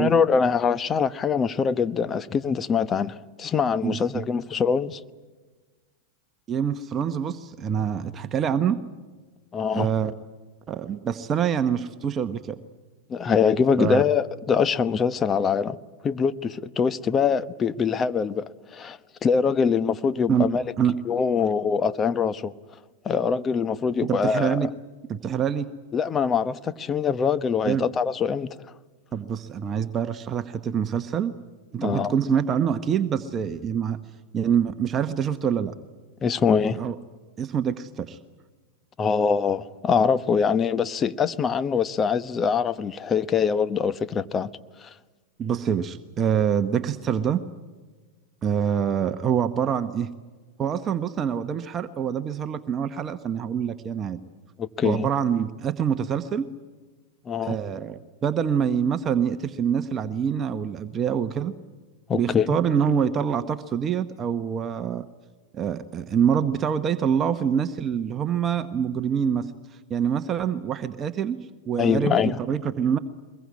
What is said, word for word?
ميرور، انا هرشح لك حاجه مشهوره جدا، اكيد انت سمعت عنها. تسمع عن مسلسل جيم اوف ثرونز؟ جيم اوف ثرونز، بص انا اتحكى لي عنه. اه. آه آه، بس انا يعني ما شفتوش قبل كده. هيعجبك، ف ده ده اشهر مسلسل على العالم. في بلوت تويست بقى ب- بالهبل بقى. تلاقي راجل اللي المفروض يبقى انا ملك انا يقوموا قاطعين راسه. راجل المفروض انت بتحرق لي يبقى. انت بتحرق لي. لا، ما انا ما عرفتكش مين الراجل وهيتقطع مم. راسه امتى. طب بص، انا عايز بقى ارشح لك حته مسلسل انت ممكن تكون اه. سمعت عنه اكيد، بس يعني مع- يعني مش عارف انت شفته ولا لا. اسمه ايه؟ هو اسمه ديكستر. اه، اعرفه يعني، بس اسمع عنه، بس عايز اعرف الحكاية برضه او الفكرة بتاعته. بص يا باشا، آه ديكستر ده آه هو عباره عن ايه. هو اصلا بص، انا هو ده مش حرق، هو ده بيظهر لك من اول حلقه، فانا هقول لك يعني عادي. هو اوكي. عباره عن قاتل متسلسل. اه. آه، بدل ما ي- مثلا يقتل في الناس العاديين او الابرياء وكده، اوكي. بيختار ان هو يطلع طاقته ديت، او آه، آه، المرض بتاعه ده يطلعه في الناس اللي هم مجرمين مثلا. يعني مثلا واحد قاتل ايوه، وعرف ايوه. بطريقة ما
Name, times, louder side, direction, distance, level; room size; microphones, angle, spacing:
voice 1, 0.0-5.0 9.5-9.9 13.1-15.8 16.0-20.6 21.0-22.5 23.0-24.7 25.9-28.5 31.8-32.1 36.2-36.8 39.0-44.5 44.8-44.9 54.6-55.1 57.3-57.6 62.1-62.6 71.8-72.4, left 6 dB, 25° left, 1.0 m, -23 dB
voice 2, 3.8-4.2 6.5-8.8 9.7-10.1 10.7-12.6 13.8-14.0 20.3-20.5 20.8-21.0 24.0-24.7 25.1-25.7 27.6-27.8 29.1-31.3 31.7-34.0 34.3-35.7 36.8-36.9 37.4-38.2 45.4-47.4 48.4-50.1 50.6-54.2 54.8-56.5 57.4-61.5 62.1-65.0 65.5-69.5 69.9-73.0, right 8 dB, 30° right, 1.1 m, -25 dB
23.5 x 21.5 x 9.6 m
hypercardioid pair, 100°, 0 cm